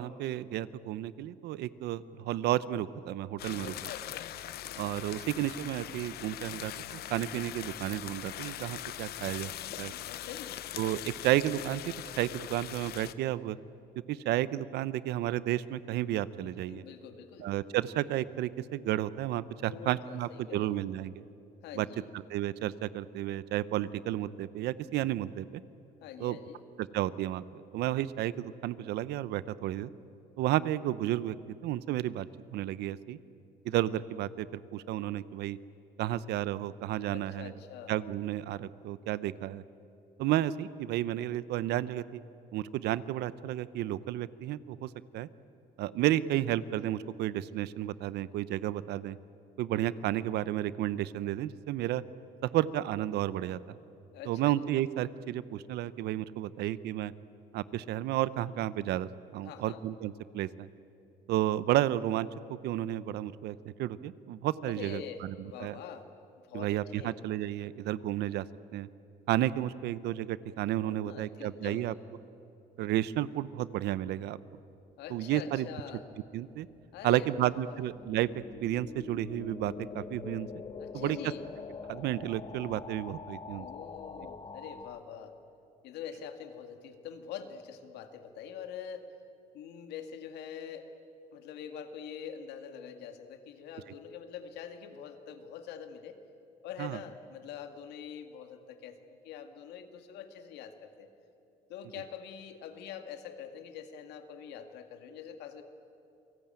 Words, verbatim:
वहाँ पे गया था घूमने के लिए तो एक ह लॉज में रुका था मैं, होटल में रुका था और उसी के नीचे मैं ऐसे ही घूम-टहल रहा था, तो खाने-पीने की दुकानें ढूँढ रहा था कि कहाँ पे क्या खाया जा सकता है अच्छा। तो एक चाय की दुकान थी, तो चाय की दुकान पे मैं बैठ गया अब क्योंकि चाय की दुकान देखिए हमारे देश में कहीं भी आप चले जाइए बिल्कुल, बिल्कुल। अ, चर्चा का एक तरीके से गढ़ होता है, वहाँ पे चार पाँच लोग हाँ, सही आपको कह रहे ज़रूर हैं। मिल जाएँगे, हाँ बातचीत जी। करते हुए, चर्चा करते हुए, चाहे पॉलिटिकल मुद्दे पे या किसी अन्य मुद्दे पे, हाँ जी, तो हाँ जी। चर्चा होती है वहाँ पे। तो मैं वही चाय की दुकान पे चला गया और बैठा थोड़ी देर, तो वहाँ पे एक बुजुर्ग व्यक्ति थे, उनसे मेरी बातचीत होने लगी ऐसे ही, इधर-उधर की बातें फिर पूछा उन्होंने कि भई कहाँ से आ रहे हो, कहाँ जाना अच्छा, है, क्या अच्छा। घूमने आ रखे हो, क्या देखा है? तो मैं ऐसे ही कि भई मैंने ये तो अनजान जगह थी, मुझको जान के बड़ा अच्छा लगा कि ये लोकल व्यक्ति हैं, तो हो सकता है अ, मेरी कहीं हेल्प कर दें, मुझको कोई डेस्टिनेशन बता दें, कोई जगह बता दें, कोई बढ़िया खाने के बारे में रिकमेंडेशन दे दें, जिससे मेरा सफ़र का आनंद और बढ़ जाता। तो मैं अच्छा, उनसे अच्छा। यही सारी चीज़ें पूछने लगा कि भई मुझको बताइए कि मैं आपके शहर में और कहाँ-कहाँ पे जा सकता हूँ हाँ, और हाँ। कौन-कौन से प्लेस हैं? तो बड़ा रोमांचित होके उन्होंने बड़ा मुझको एक्साइटेड होके बहुत सारी अरे! जगह के बारे में वाह, बताया वाह! कि बहुत भाई आप यहाँ अच्छी। चले जाइए, इधर घूमने जा सकते हैं। खाने के मुझको एक दो जगह ठिकाने उन्होंने हाँ, बताया कि आप जाइए, अच्छा। आपको ट्रेडिशनल फूड बहुत बढ़िया मिलेगा आपको। तो ये अच्छा, सारी बातचीत अच्छा। हुई थी उनसे, अरे हालाँकि बाद में वाह! फिर लाइफ़ एक्सपीरियंस से जुड़ी हुई भी बातें काफ़ी हुई उनसे, तो अच्छा बड़ी कह जी। सकते हैं कि बाद में इंटेलेक्चुअल बातें भी बहुत हुई थी उनसे। जी। ओह! अरे वाह, वाह! ये तो वैसे आपने बहुत अति उत्तम बहुत दिलचस्प बातें बताई और उम, वैसे जो है मतलब एक बार को ये अंदाज़ा लगाया जा सकता है कि जो है आप जी। दोनों के मतलब विचार देखिए बहुत हद तक बहुत ज़्यादा मिले और है हाँ, हाँ। ना? मतलब आप दोनों ही बहुत हद तक कह सकते हैं कि आप दोनों एक-दूसरे को अच्छे से याद करते हैं। तो क्या जी। कभी अभी आप ऐसा करते हैं कि जैसे है ना आप कभी यात्रा कर रहे हो, जैसे ख़ासकर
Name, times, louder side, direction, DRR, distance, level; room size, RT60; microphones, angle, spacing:
voice 1, 0.0-3.7 4.8-9.5 9.8-9.9 10.8-13.6 14.1-16.8 17.4-21.2 21.7-21.9 22.3-25.6 26.2-26.4 26.8-29.9 30.4-31.4 31.6-32.3 32.5-33.2 33.6-35.6 36.0-37.5 37.9-39.6 40.2-42.2 42.5-45.3 45.8-49.2 49.6-52.0 52.5-53.8 54.3-57.1 57.5-60.7 61.3-65.8 66.5-68.5 68.7-68.9 69.3-71.9 72.8-74.4 75.1-75.7 76.3-76.7 77.0-78.3 78.6-80.6 80.9-81.2 81.9-83.7 96.8-97.0, right 13 dB, 80° right, 17 dB, 0.8 m, -32 dB
sound 1, 3.4-13.1, left 13 dB, 70° left, 0.9 m, -41 dB
voice 2, 3.6-4.4 9.9-10.6 16.7-17.5 19.7-20.7 21.6-22.1 26.0-26.6 37.1-37.9 54.1-54.6 59.4-59.8 64.6-66.1 66.4-67.2 70.8-71.9 75.0-76.0 76.9-77.8 80.8-81.5 83.6-85.4 85.8-89.1 89.5-91.0 91.3-96.2 96.6-101.1 101.7-105.6, left 8 dB, 85° left, 7 dB, 2.0 m, -45 dB
sound 2, 75.9-85.0, left 5 dB, 30° left, 1.1 m, -45 dB
28.5 x 18.5 x 9.0 m, 2.8 s
cardioid pair, 110°, 17 cm